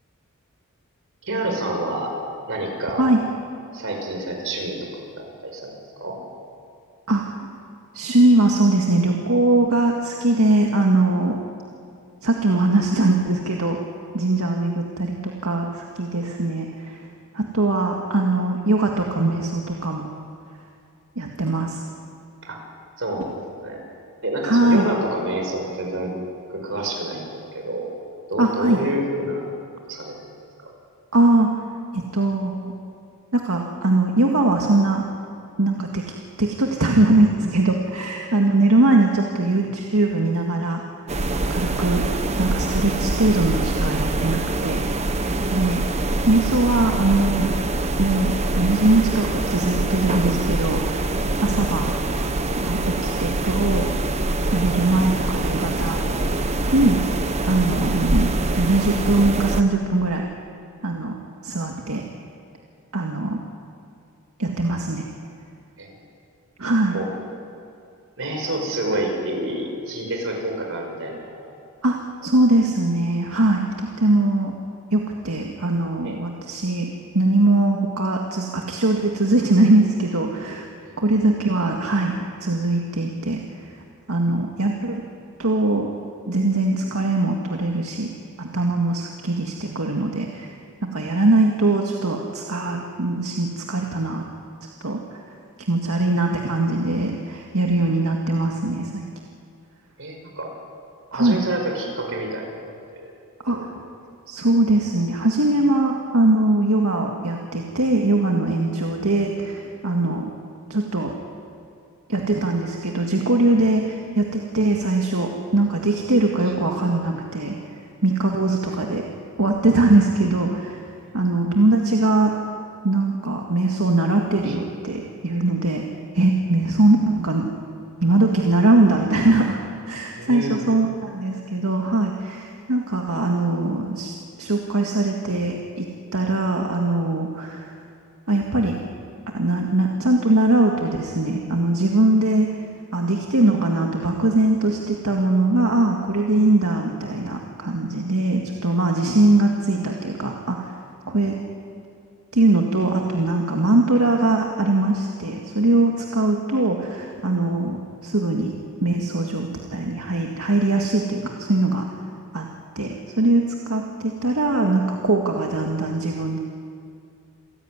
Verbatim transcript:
ケーアール さんは何かはい。最近された趣味とかってあったりされますか？あ、趣味はそうですね。旅行が好きで、あの、さっきも話したんですけど、神社を巡ったりとか好きですね。あとは、あの、ヨガとか瞑想とかもやってます。あ、そうなんですね。え、なんかそのヨはい。ガとか瞑想って全然僕詳しくないんですけど、どあ、う、どはい。ういうふうなことされてるんですか？ああ、えっと、なんか、あの、ヨガはそんな、なんか適、適当って言ったらないんですけど、あの、寝る前にちょっと YouTube 見ながら、軽く、なんかストレッチ程度のしかやってなくて、で、瞑想は、あの、もう、同じに近く続いてるんですけど、朝は、あ起きて、風呂を入れる前とか夕方に、あの、にじゅっぷんかさんじゅっぷんぐらい、あの、座って、あの、やってますね。え、はい。こう、瞑想ってすごい聞いてすごい効果があるみたいなのは、あ、そうですね。はい。とても良くて、あの、え、私、何も他つ、飽き性で続いてないんですけど、これだけは、はい、続いていて、あの、やると全然疲れも取れるし、頭もすっきりしてくるので、なんかやらないと、ちょっと、つあー、うんし疲れたな、ちょっと気持ち悪いなって感じで、やるようになってますね、最近。え、なんか、始はい。めされたきっかけみたいなのってどういうのあ、なんですか？そうですね。初めは、あの、ヨガをやってて、ヨガの延長で、あの、ちょっとやってたんですけど、自己流でやってて、最初、なんかできてるかよくわかんなくて、三日坊主とかで終わってたんですけど、あの、友達が、なんか、瞑想習ってるよって言うので、え、瞑想なんか、今時習うんだ、みたいな。最初そう思ったんですけど、はい。なんか、あの、し紹介されていったら、あの、あ、やっぱり、あななちゃんと習うとですね、あの自分で、あ、できてるのかなと漠然としてたものが、あ、これでいいんだみたいな感じで、ちょっとまあ自信がついたというか、あ、これっていうのと、あとなんかマントラがありまして、それを使うと、あの、すぐに瞑想状態に入入りやすいというか、そういうのがあって、それを使ってたら、なんか効果がだんだん自分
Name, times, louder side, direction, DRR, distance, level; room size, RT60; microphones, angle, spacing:
voice 1, 1.2-2.1 2.5-3.1 3.7-4.9 5.2-6.2 22.4-22.6 23.0-23.3 23.6-23.8 24.2-26.2 26.5-27.9 28.3-29.4 29.9-30.1 30.6-30.7 65.8-65.9 66.9-67.1 68.2-71.4 76.0-76.2 80.8-80.9 100.0-100.5 101.1-102.5 102.9-103.0 103.5-103.7 121.0-121.1 124.4-124.5 130.2-130.6, right 1 dB, 60° right, 2 dB, 5.8 m, -28 dB
voice 2, 7.1-7.5 7.9-11.4 12.2-13.8 14.1-17.0 17.3-20.1 21.2-21.8 24.4-24.9 28.4-28.8 31.1-31.5 31.9-32.7 33.3-35.0 35.6-36.0 36.4-40.8 41.5-42.0 42.4-44.8 45.5-45.8 46.3-47.5 48.0-51.1 51.4-51.9 52.6-53.9 54.5-56.0 56.7-57.0 57.4-60.2 60.8-61.2 61.4-62.0 62.9-63.4 64.4-65.0 66.6-67.0 71.8-74.5 74.9-76.9 77.1-80.7 81.0-82.1 82.4-83.7 84.1-85.0 85.4-85.9 86.3-88.1 88.4-90.5 90.8-94.2 94.6-95.2 95.7-99.1 101.1-101.4 103.4-103.6 104.3-110.3 110.7-111.1 112.1-117.5 118.0-119.0 119.4-120.8 121.1-122.3 122.8-125.8 126.1-127.4 128.0-129.6 129.9-135.9 136.1-137.7 138.3-138.8 139.3-142.5 142.9-150.7 151.1-151.4 152.3-158.5 158.8-161.9 162.3-162.5 162.8-166.4, right 2 dB, 80° right, 1 dB, 1.9 m, -21 dB
sound 1, 41.1-59.6, right 2 dB, 30° right, 1.1 m, -24 dB
28.0 x 15.5 x 9.7 m, 2.4 s
head